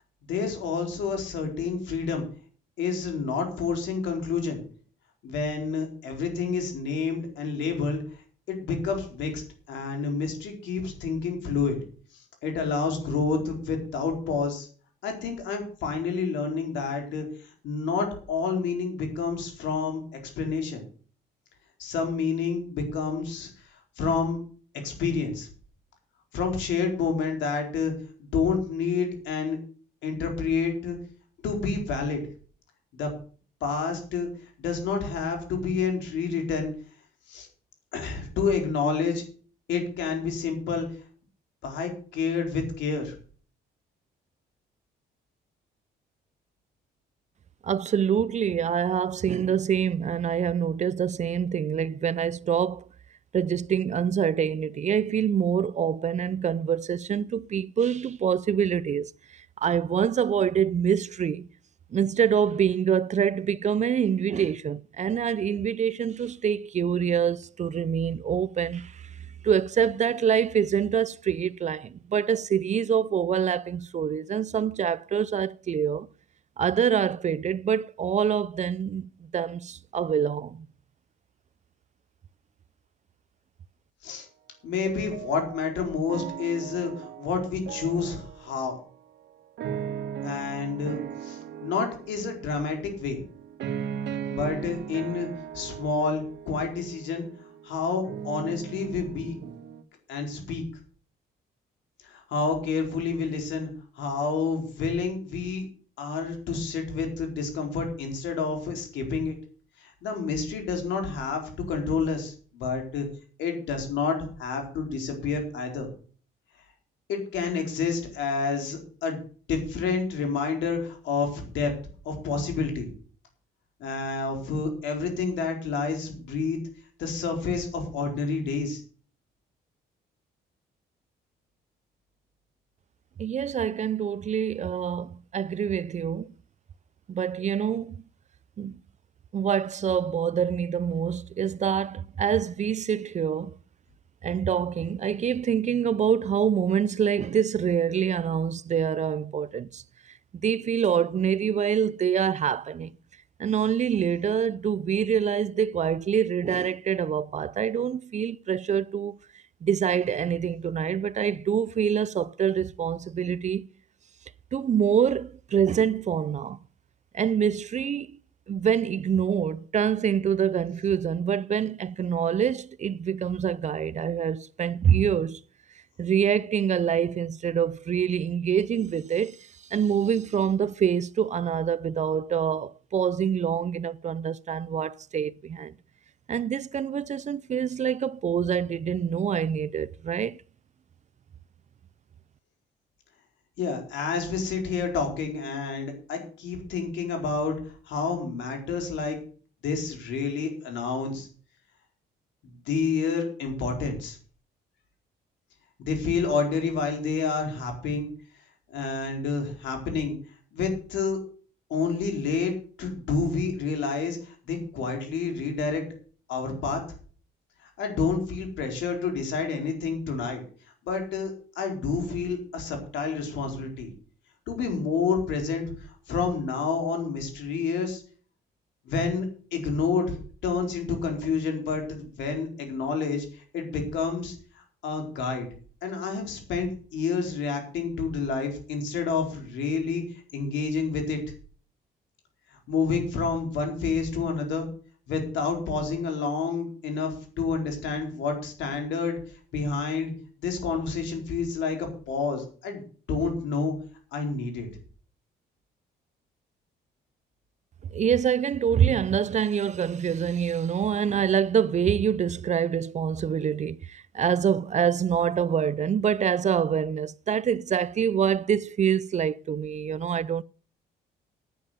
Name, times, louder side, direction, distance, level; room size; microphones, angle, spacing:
voice 1, 0.3-2.2 2.8-4.6 5.2-8.0 8.5-9.4 9.7-11.8 12.1-14.7 15.0-17.2 17.6-20.8 21.8-23.5 24.0-24.4 24.8-25.5 26.3-27.9 28.2-29.6 30.0-31.0 31.4-32.2 32.9-33.1 33.6-34.3 34.6-36.7 37.3-37.5 37.9-39.2 39.7-40.9 41.6-43.1 84.0-84.3 84.6-88.8 90.2-93.2 94.3-95.3 95.5-97.3 97.6-99.4 100.1-100.6 102.0-103.7 104.0-105.7 106.0-109.3 109.8-113.1 113.4-115.9 117.1-119.2 119.5-121.7 122.0-122.9 123.8-126.6 127.0-128.8 193.6-197.5 197.9-199.2 199.6-201.3 202.4-204.2 205.8-208.1 208.7-210.2 210.5-211.2 211.7-215.8 216.3-216.8 217.8-220.4 220.8-223.9 224.5-228.0 228.9-229.3 229.5-230.2 230.4-235.5 235.8-240.0 240.3-241.2 242.7-244.7 245.1-249.2 249.5-250.1 250.4-252.8 253.1-253.7 254.1-254.7, left 5 dB, 85° left, 4.4 m, -29 dB
voice 2, 47.6-52.9 53.3-61.5 61.9-69.2 69.4-76.1 76.6-80.7 133.2-136.3 137.1-138.0 138.6-138.8 139.3-143.6 144.2-149.8 150.4-152.9 153.4-159.2 159.6-163.6 164.5-166.6 167.1-168.2 168.5-175.4 176.0-185.7 186.3-190.4 257.9-270.4, right 8 dB, 40° right, 0.5 m, -26 dB
sound 1, 84.8-99.8, right 8 dB, 75° right, 1.5 m, -38 dB
10.5 x 9.2 x 7.6 m
cardioid pair, 90°, 18 cm